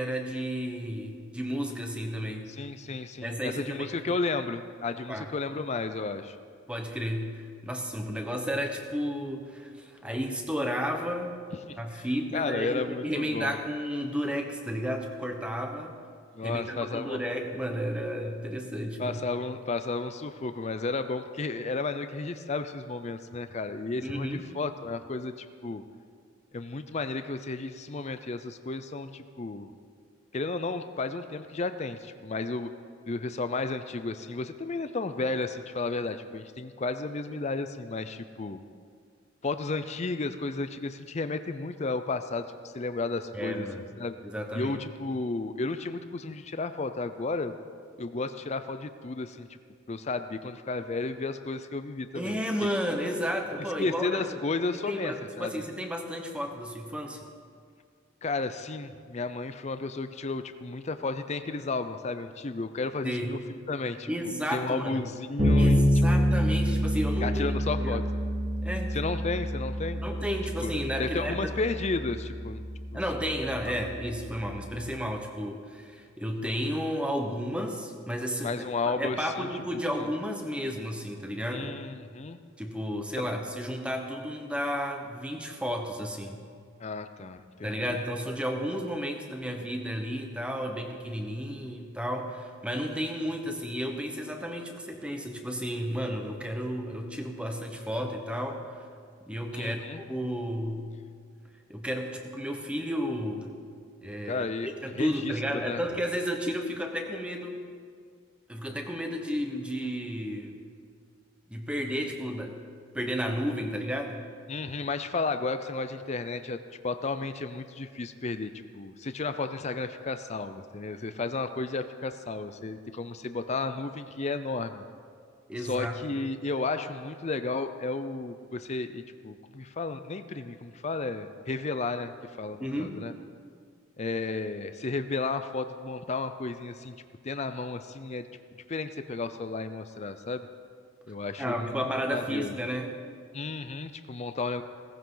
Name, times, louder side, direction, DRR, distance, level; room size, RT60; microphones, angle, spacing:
voice 1, 0.0-2.5 3.2-4.1 5.1-5.3 6.7-11.4 11.8-15.9 16.4-19.2 24.0-24.4 43.3-43.9 44.2-44.8 52.1-54.4 54.9-57.3 63.0-63.4 64.1-65.0 65.6-67.5 67.8-68.0 68.6-69.0 70.0-71.6 72.9-78.7 78.9-81.7 82.6-86.4 87.6-98.6 99.3-100.9 101.7-103.5 104.0-107.6 108.5-110.6 111.5-112.6 112.9-114.3 125.5-125.9 132.6-133.0 141.4-142.9, equal, 5° right, 3 dB, 1.2 m, -32 dB
voice 2, 2.6-6.4 11.7-12.1 12.3-13.6 16.3-17.2 19.0-25.8 26.5-29.7 30.3-32.7 33.1-38.6 39.4-42.4 42.7-43.7 44.0-44.2 44.5-47.5 48.0-49.5 49.9-52.8 53.8-55.5 58.2-65.9 67.2-68.0 68.9-70.0 70.6-70.7 71.0-72.6 78.4-79.5 80.0-80.1 81.5-82.4 86.8-87.8 99.5-100.0 104.2-105.8 114.5-116.6 116.8-124.8 125.6-133.1 134.0-137.0 137.2-138.2 138.7-140.5 141.1-142.6 143.3-144.6, left 3 dB, 35° left, 10 dB, 0.5 m, -33 dB
Bass guitar, 65.4-75.0, equal, 40° right, 3.1 m, -28 dB
17.5 x 15.0 x 3.9 m, 2.1 s
head